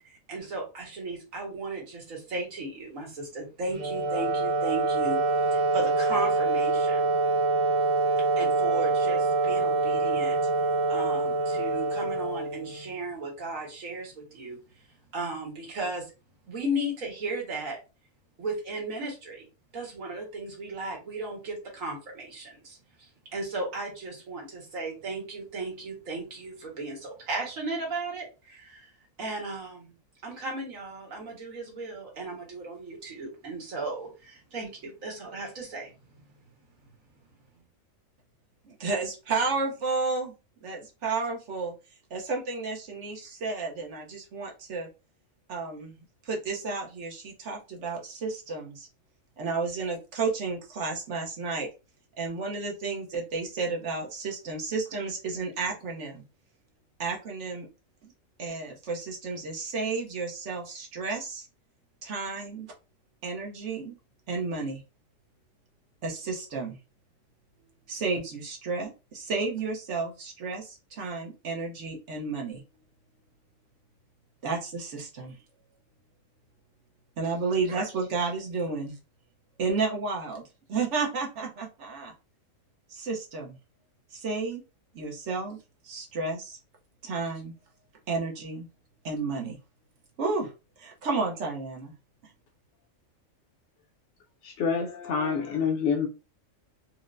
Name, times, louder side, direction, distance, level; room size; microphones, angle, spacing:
voice 1, 0.0-7.1 8.4-10.4 10.9-14.8 15.1-16.1 16.5-17.8 18.4-19.5 19.7-28.9 29.2-29.9 30.2-35.9, right 2 dB, 90° right, 1.7 m, -35 dB
Wind instrument woodwind instrument, 3.7-13.0, right 3 dB, 50° right, 0.5 m, -25 dB
voice 2, 38.7-40.3 40.6-41.7 42.1-44.9 45.5-46.0 46.2-48.9 49.4-51.7 52.2-56.2 57.0-57.7 58.0-58.1 58.4-61.4 62.0-62.7 63.2-63.9 64.3-64.8 66.0-66.8 67.9-72.6 74.4-75.4 77.2-79.0 79.6-80.4 80.7-82.1 82.9-83.6 84.1-84.6 84.9-85.6 85.8-86.6 87.0-87.5 88.1-88.7 89.0-89.6 90.2-90.5 90.8-91.9, right 4 dB, 65° right, 1.1 m, -32 dB
voice 3, 94.4-96.1, left 6 dB, 65° left, 0.9 m, -27 dB
4.2 x 2.1 x 2.5 m
omnidirectional pair, 1.4 m